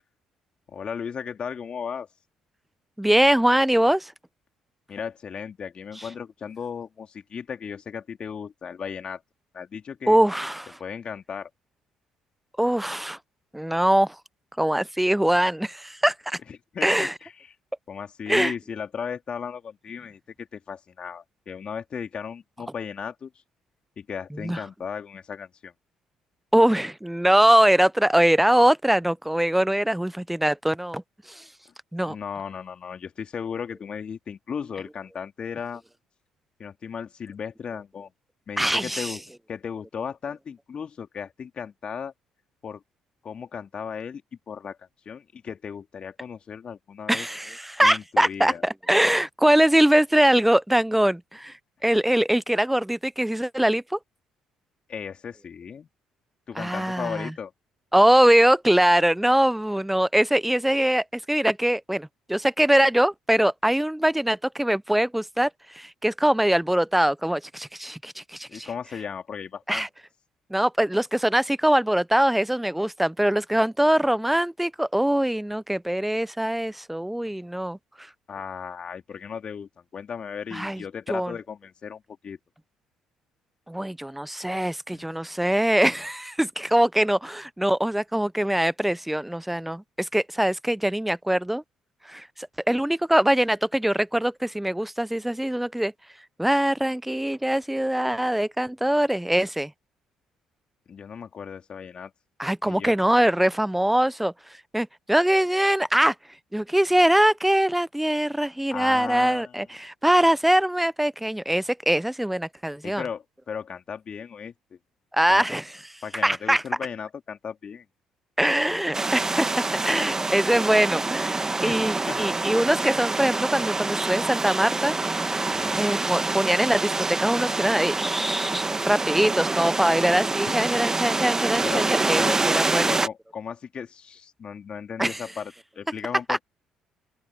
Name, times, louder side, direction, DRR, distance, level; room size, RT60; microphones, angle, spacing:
voice 1, 0.7-2.1 4.9-9.2 9.5-10.2 10.8-11.5 16.5-17.5 17.9-23.3 24.0-25.7 32.1-35.8 36.6-38.1 38.5-39.2 39.5-42.1 42.6-42.8 43.2-44.2 44.5-44.8 45.1-47.3 47.8-48.6 54.9-55.9 56.5-57.5 68.5-69.9 78.3-82.4 84.9-85.1 100.9-102.1 102.6-103.0 108.7-109.6 112.8-114.8 115.3-115.5 116.0-117.9 121.6-121.8 122.1-122.3 125.5-125.8 131.6-131.9 132.2-132.4 132.8-136.4, left 7 dB, 45° left, 3.7 m, -36 dB
voice 2, 3.0-4.1 6.0-6.1 10.1-10.8 12.6-13.2 13.5-14.2 14.6-16.4 16.8-17.1 18.3-18.5 24.3-24.6 26.5-31.0 31.3-31.4 31.9-32.2 38.6-39.2 47.1-51.5 51.8-54.0 56.5-57.3 57.9-68.7 69.7-69.9 70.5-78.1 80.5-80.8 81.1-81.3 83.7-91.6 92.1-95.9 96.4-99.7 102.4-104.3 104.7-106.1 106.5-113.0 115.1-115.6 116.2-116.6 118.4-125.3 125.7-132.2 132.5-133.0 135.0-135.2 136.3-136.4, right 1 dB, 5° right, 1.0 m, -22 dB
sound 1, 118.9-133.1, right 3 dB, 20° right, 2.0 m, -26 dB
open air
hypercardioid pair, 50°, 2 cm